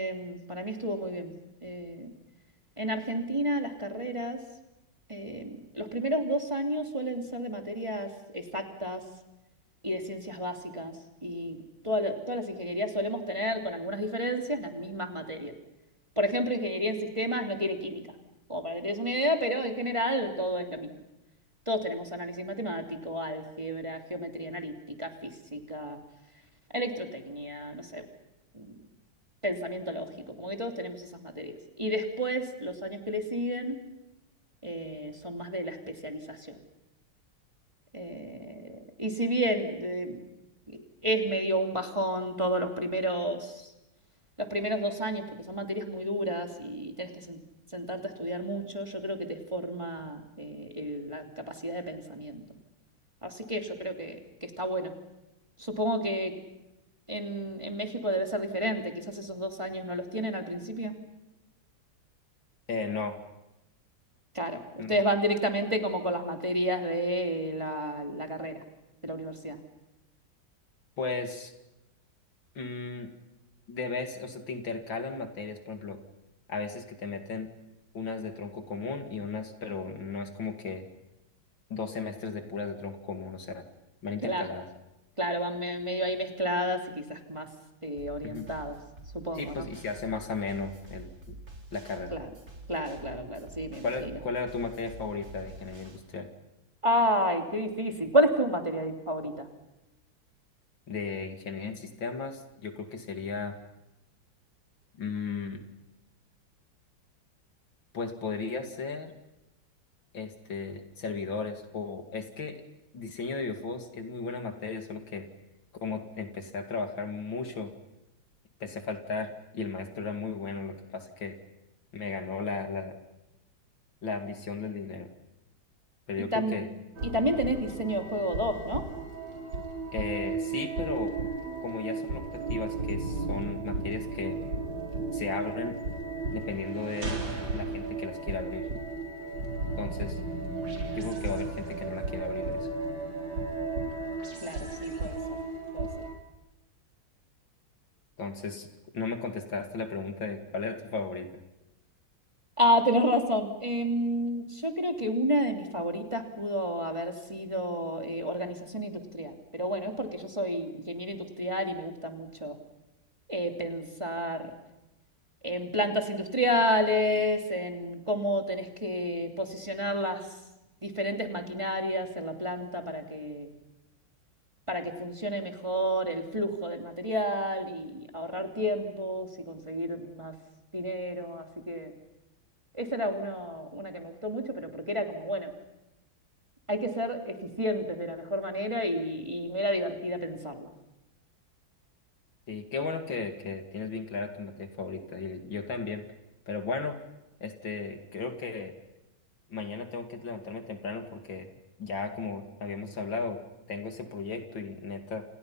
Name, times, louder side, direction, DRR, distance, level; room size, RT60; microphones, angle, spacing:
voice 1, 0.0-1.3 1.6-2.1 2.8-4.4 5.1-9.0 9.8-10.9 11.2-11.6 11.8-15.5 16.2-18.0 18.5-21.0 21.7-24.7 25.0-26.0 26.7-28.1 28.5-28.7 29.4-33.8 34.6-36.6 37.9-40.2 40.7-43.7 44.4-47.4 47.7-52.4 53.2-54.9 55.6-56.3 57.1-60.9 64.3-68.6 69.0-69.6 84.2-84.5 85.2-87.5 87.8-88.8 89.1-89.7 92.1-92.3 92.7-94.1 96.8-99.5 126.2-126.7 127.0-128.8 144.4-145.4 145.7-145.9 152.6-162.6 163.3-164.5 165.4-170.3 170.8-173.5 174.7-180.3 180.7-181.9 182.7-185.5 186.7-190.7, equal, 15° right, 3 dB, 2.9 m, -31 dB
voice 2, 62.7-63.2 64.8-65.0 71.0-71.5 72.5-73.1 73.7-76.0 76.5-77.5 77.9-80.9 81.7-83.7 84.0-84.6 88.2-88.5 89.3-91.4 91.7-92.1 93.8-96.3 100.9-103.5 105.0-105.6 107.9-109.2 110.1-112.6 112.9-115.3 115.8-117.7 118.6-121.4 121.9-122.9 124.0-125.1 126.1-126.7 129.9-131.2 131.6-134.4 135.1-135.8 136.3-137.2 137.5-138.7 139.8-140.2 140.9-142.7 148.2-148.7 148.9-151.4 192.5-196.0 196.5-197.0 197.4-198.7 199.5-201.5 201.8-203.4 203.7-205.2, left 4 dB, 70° left, 6 dB, 3.1 m, -35 dB
sound 1, 88.0-96.0, right 2 dB, 45° right, 4.6 m, -47 dB
sound 2, 127.0-146.1, right 3 dB, 70° right, 4.7 m, -34 dB
29.5 x 29.0 x 5.7 m, 0.94 s
omnidirectional pair, 2.2 m